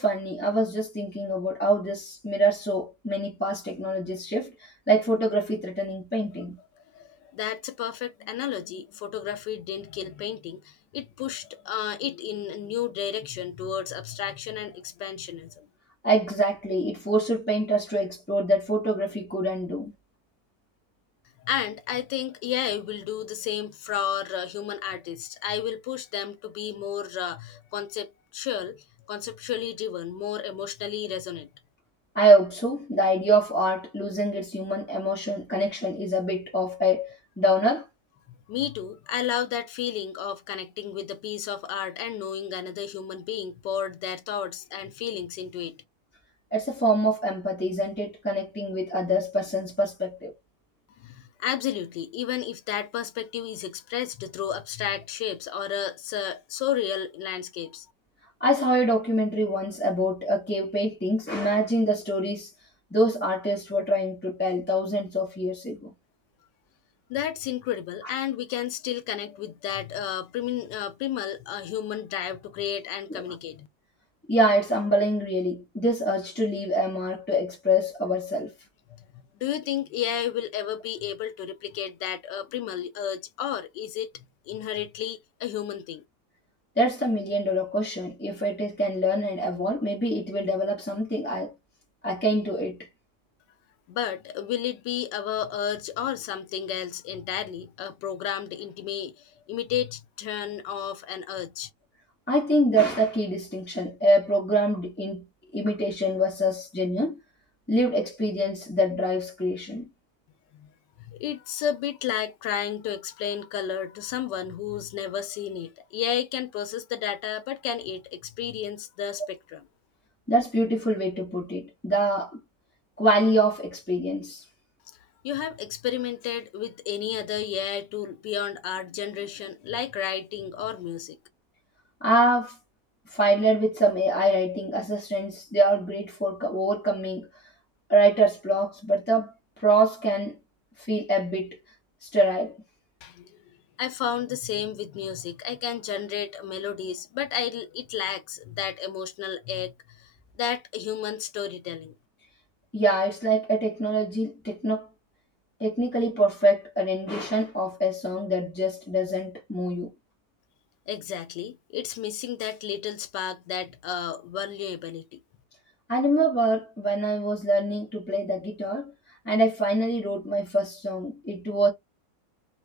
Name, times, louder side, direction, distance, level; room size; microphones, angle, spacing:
voice 1, 0.0-6.6 16.0-19.9 32.1-37.8 46.5-50.3 58.4-62.5 62.9-65.9 73.1-73.2 74.3-78.5 86.8-91.5 92.0-92.9 102.3-105.2 105.5-107.2 107.7-109.8 120.3-122.4 123.0-124.4 132.0-132.6 133.1-137.3 137.9-140.4 140.8-141.5 142.0-142.6 152.7-154.9 155.6-159.9 165.9-168.9 169.2-171.7, right 1 dB, 10° left, 0.8 m, -25 dB
voice 2, 6.9-15.7 21.4-28.1 28.3-31.5 38.3-45.8 51.0-57.9 67.1-73.7 79.0-86.0 93.9-101.7 110.5-110.7 111.1-119.7 125.2-131.2 143.0-143.4 143.8-149.7 150.0-150.1 150.4-152.0 160.9-165.2, left 10 dB, 85° left, 1.2 m, -32 dB
3.1 x 2.3 x 3.3 m
omnidirectional pair, 1.9 m